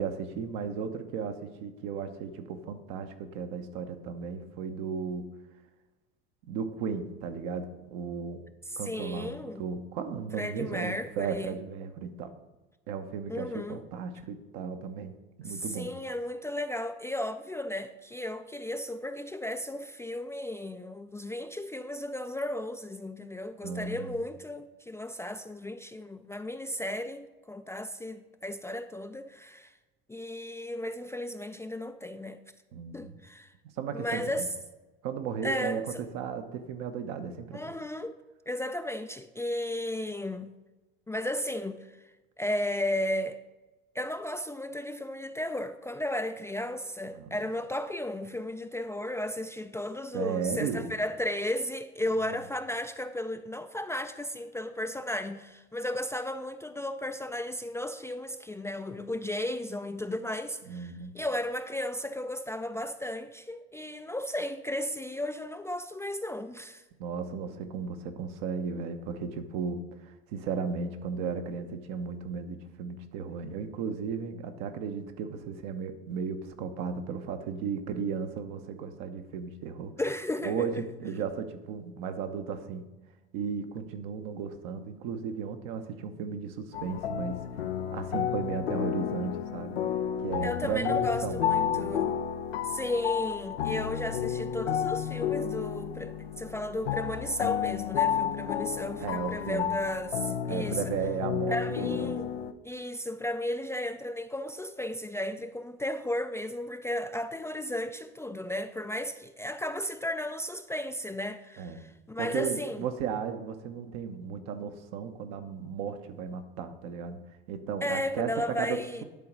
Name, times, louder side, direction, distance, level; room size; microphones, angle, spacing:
voice 1, 0.0-5.3 6.4-8.4 8.8-12.3 12.9-15.9 23.6-24.2 32.7-33.2 33.8-34.5 35.0-35.8 36.1-37.6 47.2-47.3 50.1-50.9 60.7-61.2 67.0-79.9 80.4-82.9 83.3-87.4 87.9-89.8 90.2-91.4 91.7-91.9 99.0-99.8 100.4-102.2 111.6-111.8 112.2-117.2 117.5-118.8, right 6 dB, 65° right, 1.0 m, -35 dB
voice 2, 8.7-9.6 10.3-11.6 13.3-13.8 15.4-29.8 30.1-32.4 32.9-33.5 33.9-34.4 35.4-36.0 37.5-38.2 38.5-40.5 41.1-43.4 43.9-66.8 80.0-80.8 90.4-92.1 92.6-101.0 101.5-102.3 102.6-112.9 117.8-119.0, left 1 dB, 10° left, 0.4 m, -34 dB
sound 1, 86.7-102.5, left 9 dB, 85° left, 0.6 m, -31 dB
10.5 x 3.9 x 6.0 m
hypercardioid pair, 75°, 30 cm